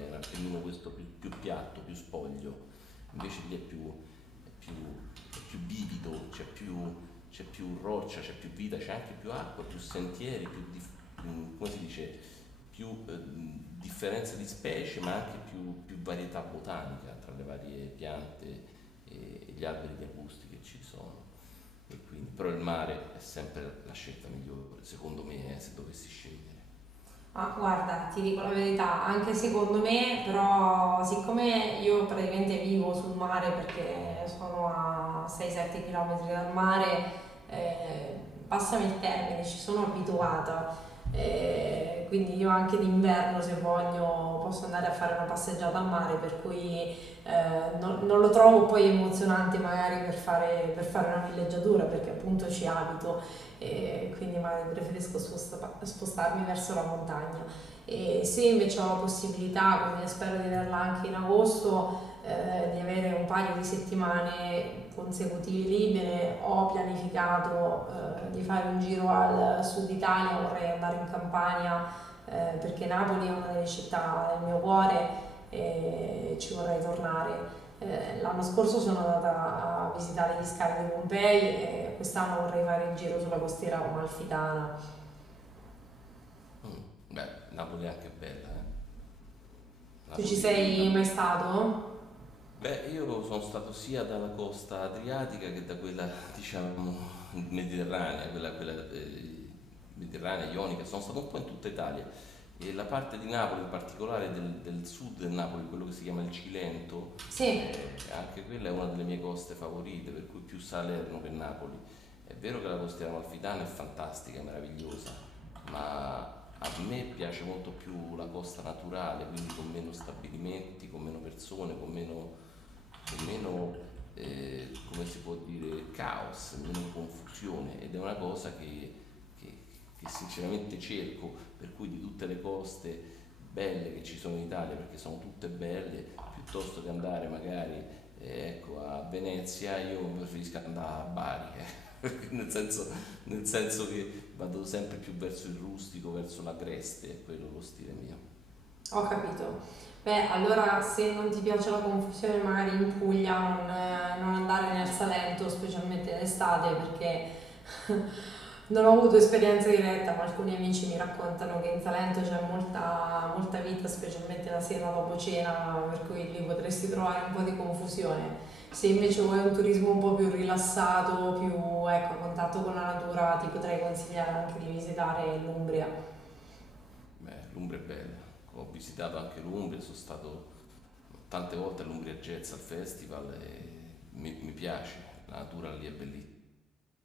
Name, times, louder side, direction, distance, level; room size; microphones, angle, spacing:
voice 1, 0.0-4.3 4.6-5.2 5.5-10.9 11.2-12.5 12.7-26.7 86.6-86.8 87.1-88.6 90.0-90.9 92.5-99.7 100.0-115.3 115.6-116.3 116.6-123.9 124.2-129.1 129.4-148.2 177.2-180.8 181.1-186.2, left 4 dB, 65° left, 1.4 m, -40 dB
voice 2, 27.3-85.7 86.1-86.5 88.5-88.6 90.2-91.9 92.1-92.3 107.2-107.7 108.0-108.1 115.5-115.7 116.6-116.8 122.9-123.3 124.7-125.0 126.7-126.8 136.5-136.6 148.8-176.6, right 3 dB, 45° right, 2.5 m, -30 dB
13.5 x 9.0 x 3.1 m
cardioid pair, 90°, 0 cm